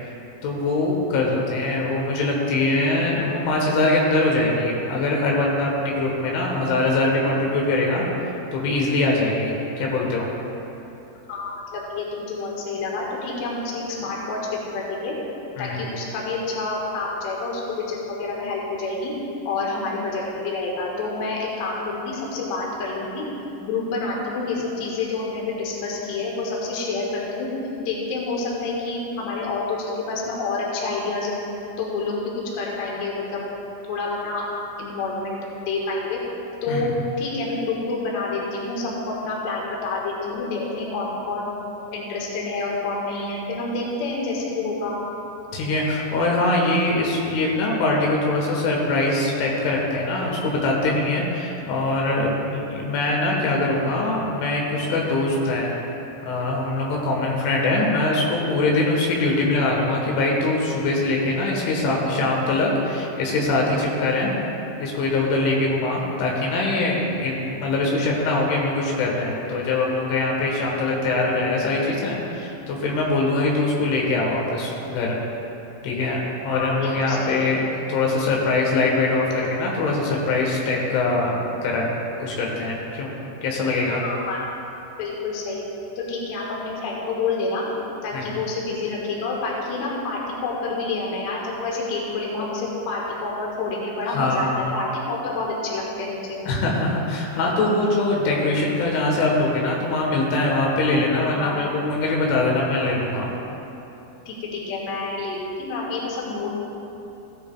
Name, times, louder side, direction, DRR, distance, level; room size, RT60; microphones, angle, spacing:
voice 1, 0.4-10.3 15.6-15.8 36.7-36.9 45.5-55.7 56.2-64.3 64.8-75.2 75.8-77.6 77.9-81.9 82.2-83.1 83.4-84.0 88.1-88.4 94.1-94.7 96.5-103.3, left 2 dB, 90° left, -2 dB, 3.8 m, -23 dB
voice 2, 11.3-15.1 15.6-19.1 19.5-23.2 23.6-27.1 27.3-27.5 27.9-31.4 31.8-33.4 33.9-34.5 34.8-35.4 35.7-36.2 36.6-36.9 37.2-41.5 41.9-45.0 76.5-77.5 79.3-79.4 84.0-84.4 85.0-85.6 86.1-87.7 88.0-96.4 100.9-101.0 101.3-101.7 104.3-106.5, left 3 dB, 70° left, -3 dB, 3.4 m, -28 dB
15.5 x 10.5 x 2.3 m, 3.0 s
omnidirectional pair, 5.3 m